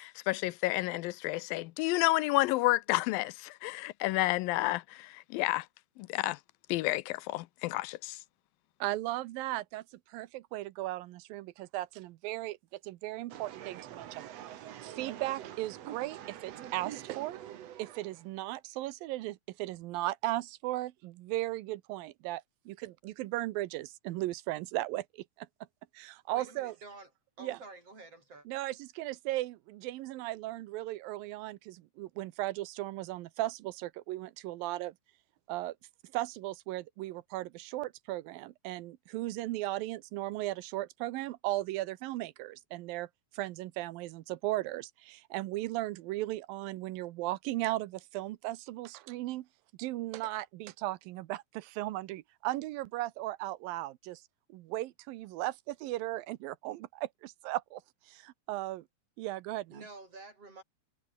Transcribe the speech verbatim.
especially if they're in the industry. I say, "Do you know anyone who worked on this?" And then, uh, yeah, uh, be very careful and cautious. I love that. That's a perfect way to go out on this room, because that's in a very that's a very important thing to mention. Feedback is great if it's asked for. If it is not solicited, if, if it is not asked for, very good point. That you could you could burn bridges and lose friends that way. Also, minute, Dawn. Oh, yeah. sorry. Go ahead. I'm sorry. No, I was just going to say, James and I learned really early on, because when Fragile Storm was on the festival circuit, we went to a lot of uh, festivals where we were part of a shorts program. And who's in the audience normally at a shorts program? All the other filmmakers and their friends and families and supporters. And we learned really on, when you're walking out of a film festival screening, do not be talking about the film under under your breath or out loud. Just wait till you've left the theater and you're home by yourself. Uh, yeah, go ahead. Now. No, that reminds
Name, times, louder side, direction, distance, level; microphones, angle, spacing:
voice 1, 0.0-5.7 6.0-6.4 6.7-8.2, left 19 dB, 90° left, 2.4 m, -30 dB
voice 2, 8.8-14.3 14.8-17.4 17.8-25.5 25.9-26.7 27.4-27.6 28.5-34.9 35.5-35.8 36.1-43.1 43.3-49.5 49.8-54.2 54.5-57.8 58.1-58.8 59.2-59.8, right 17 dB, 85° right, 2.6 m, -36 dB
sound 1, 13.3-18.2, right 11 dB, 60° right, 2.0 m, -45 dB
voice 3, 26.3-27.1 27.4-28.5 59.7-60.6, right 3 dB, 40° right, 9.0 m, -49 dB
omnidirectional pair, 4.1 m